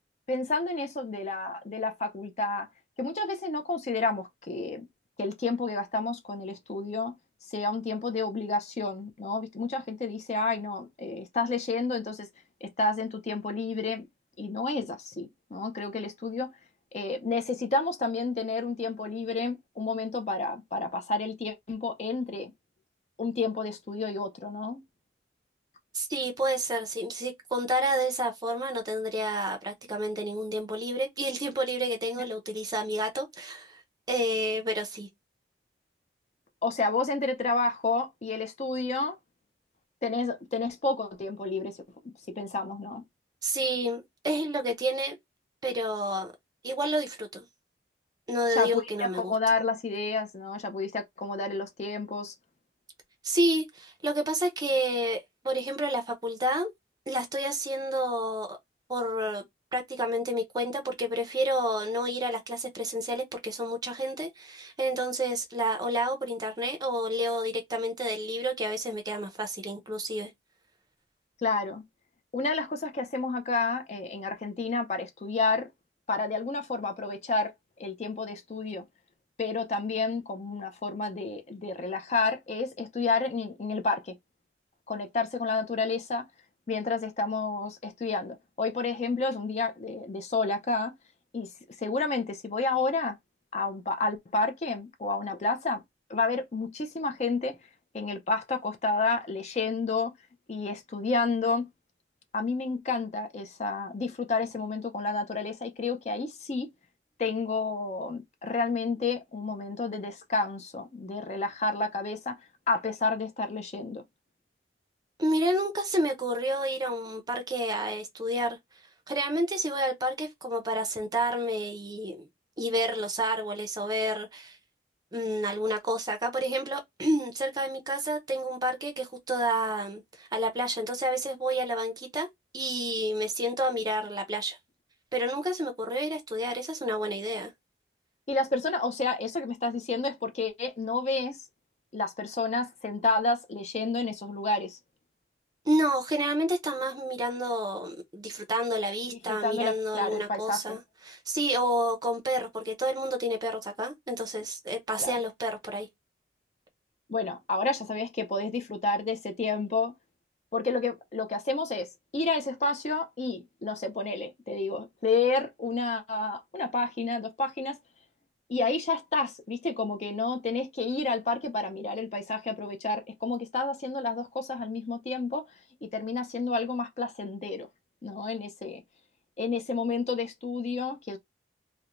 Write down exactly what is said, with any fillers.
Pensando en eso de la, de la facultad, que muchas veces no consideramos que, que el tiempo que gastamos con el estudio sea un tiempo de obligación, ¿no? ¿Viste? Mucha gente dice, ay, no, eh, estás leyendo, entonces estás en tu tiempo libre, y no es así, ¿no? Creo que el estudio, eh, necesitamos también tener un tiempo libre, un momento para, para pasar el tiempo entre un tiempo de estudio y otro, ¿no? Sí, puede ser. Si, si contara de esa forma, no tendría prácticamente ningún tiempo libre. Y el tiempo libre que tengo lo utiliza mi gato. Eh, pero sí. O sea, vos entre el trabajo y el estudio tenés, tenés poco tiempo libre, si, si pensamos, ¿no? Sí, es lo que tiene, pero igual lo disfruto. No Ya digo que pudiste no me guste. acomodar las ideas, ¿no? Ya pudiste acomodar los tiempos. Sí, lo que pasa es que, por ejemplo, la facultad la estoy haciendo por prácticamente mi cuenta porque prefiero no ir a las clases presenciales porque son mucha gente. Entonces, la, o la hago por internet o leo directamente del libro que a veces me queda más fácil, inclusive. Claro. Una de las cosas que hacemos acá eh, en Argentina para estudiar, para de alguna forma aprovechar el tiempo de estudio, pero también como una forma de, de relajar, es estudiar en, en el parque, conectarse con la naturaleza mientras estamos estudiando. Hoy, por ejemplo, es un día de, de sol acá y s- seguramente si voy ahora a un pa- al parque o a una plaza, va a haber muchísima gente en el pasto acostada leyendo y estudiando. A mí me encanta esa, disfrutar ese momento con la naturaleza y creo que ahí sí tengo realmente un momento de descanso, de relajar la cabeza a pesar de estar leyendo. Mira, nunca se me ocurrió ir a un parque a estudiar. Generalmente si voy al parque es como para sentarme y, y ver los árboles o ver mm, alguna cosa. Acá, por ejemplo, cerca de mi casa tengo un parque que justo da mm, a la playa, entonces a veces voy a la banquita y me siento a mirar la playa. Pero nunca se me ocurrió ir a estudiar, esa es una buena idea. Y las personas, o sea, eso que me estás diciendo es porque no ves las personas sentadas leyendo en esos lugares, No, generalmente están más mirando, disfrutando la vista, disfrutando, la- mirando claro, el alguna paisaje. cosa. Sí, o con perros, porque todo el mundo tiene perros acá, entonces eh, pasean Claro. los perros por ahí. Bueno, ahora ya sabés que podés disfrutar de ese tiempo, porque lo que, lo que hacemos es ir a ese espacio y, no sé, ponele, te digo, leer una, una página, dos páginas, y ahí ya estás, ¿viste? Como que no tenés que ir al parque para mirar el paisaje, aprovechar, es como que estás haciendo las dos cosas al mismo tiempo y termina siendo algo más placentero, ¿no? En ese, en ese momento de estudio, que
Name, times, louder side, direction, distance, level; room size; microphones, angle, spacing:
voice 1, 0.3-2.7 3.0-4.9 5.2-7.1 7.5-12.3 12.6-14.1 14.4-16.5 16.9-22.5 23.2-24.8 32.2-32.3 36.6-39.2 40.0-41.8 42.0-43.0 48.5-52.3 71.4-71.8 72.3-75.7 76.1-77.5 77.8-78.8 79.4-84.2 84.9-86.3 86.7-90.9 91.3-91.5 91.8-93.2 93.5-95.8 96.1-97.6 97.9-100.1 100.5-101.7 102.3-106.7 107.2-112.4 112.7-114.0 138.3-141.4 141.9-144.8 149.3-150.8 155.0-155.1 157.1-159.9 160.5-167.8 168.5-175.4 175.8-177.7 178.0-178.8 179.4-181.2, left 3 dB, 40° left, 0.4 m, -30 dB
voice 2, 25.9-33.8 34.1-35.1 43.4-45.2 45.6-46.3 46.6-47.4 48.3-49.3 53.2-56.7 57.1-58.6 58.9-59.4 59.7-70.3 115.2-118.6 119.1-122.2 122.6-124.6 125.1-132.3 132.5-134.6 135.1-137.5 145.7-150.8 151.1-155.9, equal, 20° right, 0.5 m, -30 dB
2.4 x 2.1 x 2.9 m
head